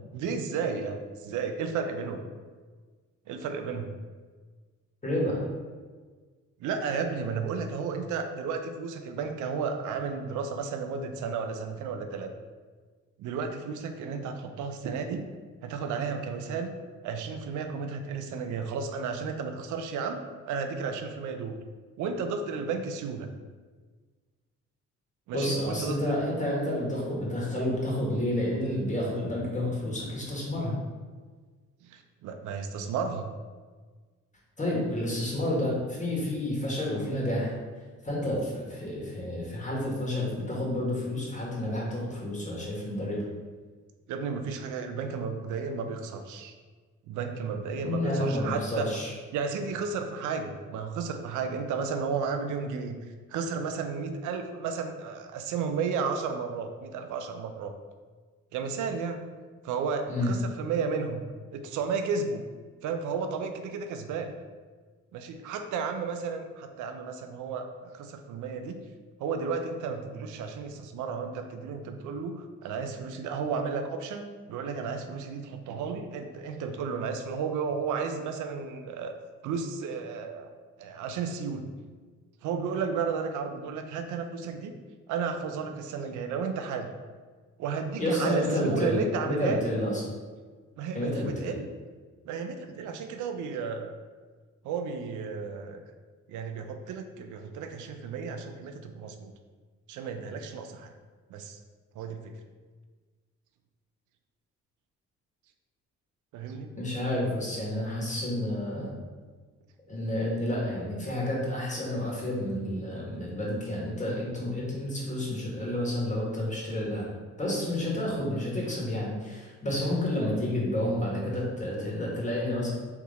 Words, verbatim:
ليه ازاي يعني ازاي ايه الفرق بينهم؟ ايه الفرق بينهم؟ لا يا ابني، ما انا بقول لك اهو، انت دلوقتي فلوسك البنك هو عامل دراسه مثلا لمده سنه ولا سنتين ولا ثلاثه. دلوقتي فلوسك اللي انت هتحطها السنه دي هتاخد عليها كمثال عشرين في المية قيمتها هتقل السنه الجايه. خلاص، انا عشان انت ما تخسرش يا عم، انا هديك ال عشرين في المية دول، وانت ضفت للبنك سيوله. ماشي، بص، وانت اصل انت ضفت. انت انت اللي بتاخد بتخلي بتاخد ليه؟ لان اللي بياخد البنك بياخد فلوسك يستثمرها. ما ما هيستثمرها. طيب الاستثمار ده في في فشل وفي نجاح. فانت في في في في حالة الفشل بتاخد برضو فلوس، في حالة النجاح بتاخد فلوس. ولا شايف ان ده ربا؟ يا ابني ما فيش حاجه، البنك مبدئيا ما بيخسرش. البنك مبدئيا ما مين اللي قال بيخسرش ما حتى. بيخسرش؟ يعني سيدي خسر في حاجه، ما هو خسر في حاجه. انت مثلا هو معاه مليون جنيه، خسر مثلا مية ألف مثلا، قسمهم مية عشر مرات، مية ألف عشر مرات كمثال يعني. فهو امم. خسر في مية منهم، ال تسعمية كسبوا. فاهم؟ فهو طبيعي كده كده كسبان. ماشي، حتى يا عم مثلا، حتى يا عم مثلا هو خسر في المية دي. هو دلوقتي انت ما بتديلوش عشان يستثمرها، وانت بتديله، انت بتقول له انا عايز فلوسي ده. هو عامل لك اوبشن بيقول لك انا عايز فلوسي دي تحطها لي. انت انت بتقول له انا عايز فلوس. هو بيقول هو عايز مثلا آه، فلوس آه، آه، عشان السيوله. فهو بيقول لك بيعرض عليك عرض، بيقول لك هات انا فلوسك دي، انا هحفظها لك السنه الجايه لو انت حابب، يا وهديك على اسطى قيمتها السيوله اللي بتقل، انت قيمتها عاملها لي. بتقل اصلا. ما هي قيمتها قيمتها بتقل. بتقل. ما هي قيمتها بتقل، عشان كده هو بي هو بي يعني بيحط لك بيحط لك عشرين في المية عشان قيمتها تبقى مظبوطه، عشان ما يديهالكش ناقصه حاجه. بس هو دي الفكره. فاهمني؟ مش عارف، بس يعني انا حاسس ان ان ان لا، يعني في حاجات احسن وافيد من ال- من البنك. يعني انت انت انت قيمة الفلوس مش هتقل مثلا لو انت مشتري ذهب، بس مش هتاخد، مش هتكسب يعني. بس ممكن لما تيجي تبيعهم بعد كده ت- ت- تلاقي ان مثلا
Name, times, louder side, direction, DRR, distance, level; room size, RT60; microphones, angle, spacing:
voice 1, 0.1-2.2 3.3-3.9 6.6-12.3 13.2-15.3 15.6-16.7 17.0-21.6 22.0-23.3 25.3-26.2 31.8-33.3 44.1-46.5 47.1-48.9 49.3-53.0 53.3-57.7 58.5-59.2 59.6-61.2 61.5-62.4 62.8-64.3 65.1-68.8 69.2-79.1 79.4-80.5 80.8-81.7 82.4-84.7 85.1-86.9 87.6-89.6 90.8-91.7 92.3-93.9 94.6-95.8 96.3-99.3 99.9-100.9 101.3-101.6 101.9-102.3 106.3-106.7, right 5 dB, 80° right, 6 dB, 0.5 m, -33 dB
voice 2, 5.0-5.4 25.3-30.7 34.6-37.5 38.0-43.2 47.8-49.1 60.1-60.3 88.0-90.0 90.9-91.5 106.8-108.9 109.9-117.1 117.4-122.7, left 1 dB, 25° left, -4 dB, 1.5 m, -30 dB
3.5 x 2.8 x 4.0 m, 1.4 s
cardioid pair, 90°, 30 cm